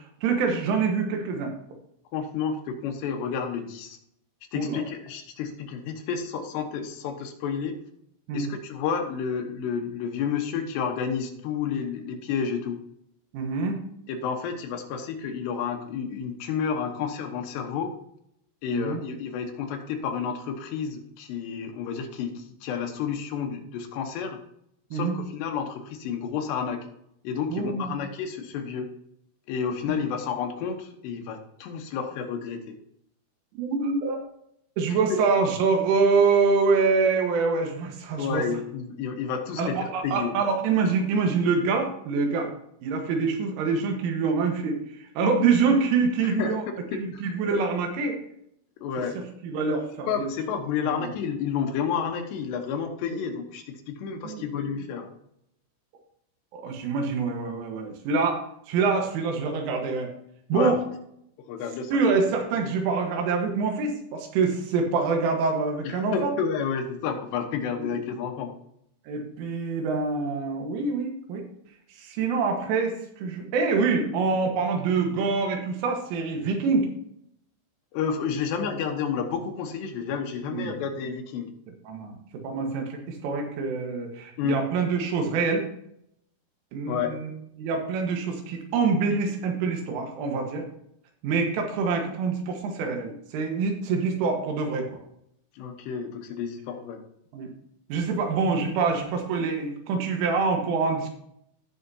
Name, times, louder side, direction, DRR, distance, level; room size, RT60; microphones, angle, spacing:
voice 1, 0.2-1.5 4.6-4.9 8.3-8.5 13.3-13.8 18.7-19.0 24.9-25.1 27.5-27.9 29.9-30.0 33.6-34.2 34.8-38.4 39.6-42.5 42.8-46.6 46.9-48.2 49.4-50.1 50.9-51.1 53.1-53.2 54.2-54.8 56.5-60.1 60.5-60.8 61.9-66.3 67.8-68.0 69.1-71.4 72.0-76.9 80.5-80.8 81.9-85.7 86.7-87.3 87.6-90.6 91.2-95.0 97.3-97.5 97.9-101.1, right 4 dB, 90° right, 3 dB, 3.9 m, -25 dB
voice 2, 2.1-4.0 4.5-7.8 8.3-12.8 14.1-17.9 18.6-24.4 24.9-26.9 27.2-28.9 29.5-32.7 34.9-35.2 38.2-40.3 43.2-43.3 46.4-46.5 46.9-47.2 48.8-49.2 50.1-55.1 60.5-60.7 61.5-62.2 65.8-68.5 77.9-81.5 84.4-84.6 86.9-87.1 95.6-97.0, left 6 dB, 75° left, 4 dB, 2.9 m, -30 dB
17.0 x 5.8 x 2.8 m, 0.74 s
omnidirectional pair, 5.5 m